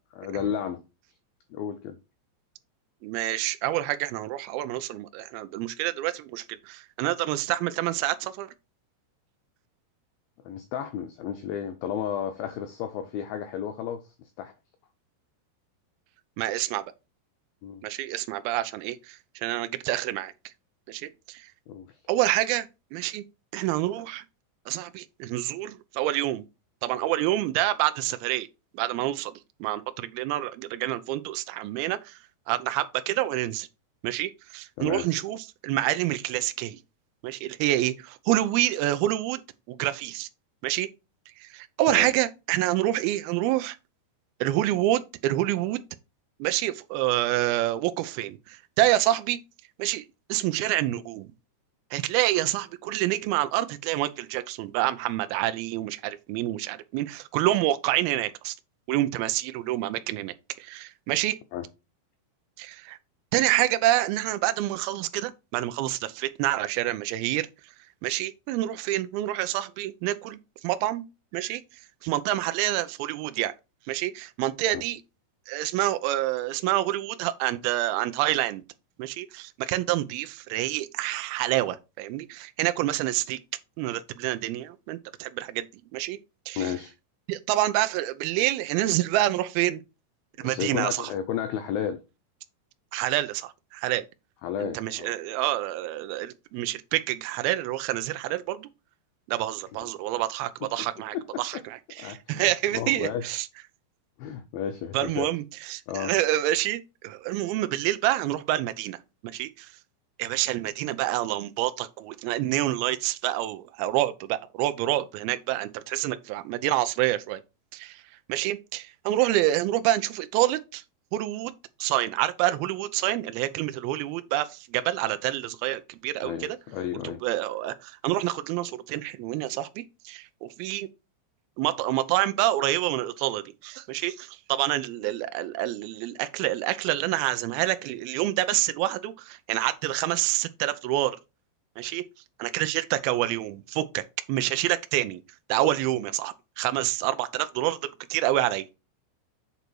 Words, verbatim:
دلعني قول كده. ماشي، اول حاجه احنا هنروح اول ما نوصل. احنا المشكله دلوقتي المشكله هنقدر نستحمل ثماني ساعات سفر؟ نستحمل، ما نستحملش ليه؟ طالما في اخر السفر في حاجه حلوه خلاص نستحمل. ما اسمع بقى، مم. ماشي اسمع بقى عشان ايه؟ عشان انا جبت اخري معاك. ماشي، قول. اول حاجه ماشي احنا هنروح يا صاحبي نزور في اول يوم. طبعا اول يوم ده بعد السفريه، بعد ما نوصل ما نحط رجلينا، رجعنا الفندق استحمينا قعدنا حبه كده وهننزل. ماشي، نروح تمام. نشوف المعالم الكلاسيكيه، ماشي، اللي هي ايه، هوليوود آه، هوليوود وجرافيس. ماشي، اول تمام. حاجه احنا هنروح ايه، هنروح الهوليوود الهوليوود ماشي، آه ووك اوف فيم ده يا صاحبي. ماشي، اسمه شارع النجوم. هتلاقي يا صاحبي كل نجم على الارض، هتلاقي مايكل جاكسون بقى، محمد علي، ومش عارف مين ومش عارف مين، كلهم موقعين هناك اصلا، ولهم تماثيل ولهم اماكن هناك. ماشي، تمام. تاني حاجه بقى ان احنا بعد ما نخلص كده، بعد ما نخلص لفتنا على شارع المشاهير، ماشي، هنروح فين؟ هنروح يا صاحبي ناكل في مطعم، ماشي، في منطقه محليه في هوليوود يعني. ماشي، المنطقه مم. دي اسمها آه، اسمها هوليوود اند اند هايلاند. ماشي، المكان ده نضيف رايق حلاوه، فاهمني؟ هناكل مثلا ستيك، نرتب لنا الدنيا، انت بتحب الحاجات دي. ماشي، ماشي. طبعا بقى في بالليل هننزل بقى نروح فين؟ بس المدينه هيكون يا أكل صاحبي. هيكون أكل حلال. حلال يا صاحبي، حلال. انت حلال مش اه. اه مش البيك حلال اللي هو خنازير حلال برضو؟ لا بهزر بهزر والله، بضحك بضحك معاك بضحك معاك. ما هو ماشي ماشي مفيش مشاكل. فالمهم اه ماشي، المهم بالليل بقى هنروح بقى المدينة. ماشي يا باشا، المدينة بقى لمباتك والنيون لايتس بقى، ورعب بقى، رعب رعب هناك بقى، انت بتحس انك في مدينة عصرية شوية. ماشي، هنروح ل... هنروح بقى نشوف إطالة هوليوود ساين. عارف بقى الهوليوود ساين اللي هي كلمة الهوليوود بقى في جبل على تل صغير كبير قوي ايوه كده، ايوه مكتوب. ايوه آه، هنروح ناخد لنا صورتين حلوين يا صاحبي. وفي مط... مطاعم بقى قريبة من الإطالة دي. ماشي، طبعا ال... ال... ال... ال... الأكل الأكلة اللي أنا هعزمها لك اليوم ده بس لوحده يعني عدى لخمس ست آلاف دولار. ماشي، أنا كده شيلتك أول يوم، فكك مش هشيلك تاني، ده أول يوم يا صاحبي. خمس أربع آلاف دولار ده كتير قوي عليا.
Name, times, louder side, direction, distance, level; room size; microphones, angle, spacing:
voice 1, 0.1-0.8 1.5-2.0 10.5-14.0 14.4-14.5 17.6-17.8 21.7-21.9 34.8-35.1 41.9-42.1 61.5-61.7 74.7-74.8 86.6-86.9 90.4-92.0 94.4-95.1 101.1-101.2 102.0-103.4 104.2-105.3 105.9-106.1 126.2-127.2, left 9 dB, 90° left, 2.1 m, -32 dB
voice 2, 3.0-8.5 16.4-16.8 17.8-20.3 20.9-21.5 22.1-23.2 23.5-24.2 24.7-26.4 26.8-28.5 28.7-29.3 29.6-32.2 32.5-33.7 34.0-36.8 37.2-39.4 39.7-40.3 40.6-40.9 41.4-43.8 44.4-45.8 46.4-49.4 49.8-51.3 51.9-58.6 58.9-61.4 62.6-63.0 63.3-67.5 68.0-70.4 70.6-71.1 71.3-71.6 72.0-73.5 73.9-75.0 75.5-78.6 79.0-83.4 83.8-85.7 85.9-86.2 86.5-86.7 87.3-89.8 90.4-91.1 92.9-94.1 94.6-98.7 99.3-103.5 104.9-109.0 109.2-109.7 110.2-117.4 117.7-118.0 118.3-120.8 121.1-121.6 121.8-126.6 127.2-130.9 131.6-141.2 141.8-142.0 142.4-145.2 145.5-148.7, right 15 dB, 85° right, 2.2 m, -27 dB
8.4 x 4.0 x 4.5 m
omnidirectional pair, 5.2 m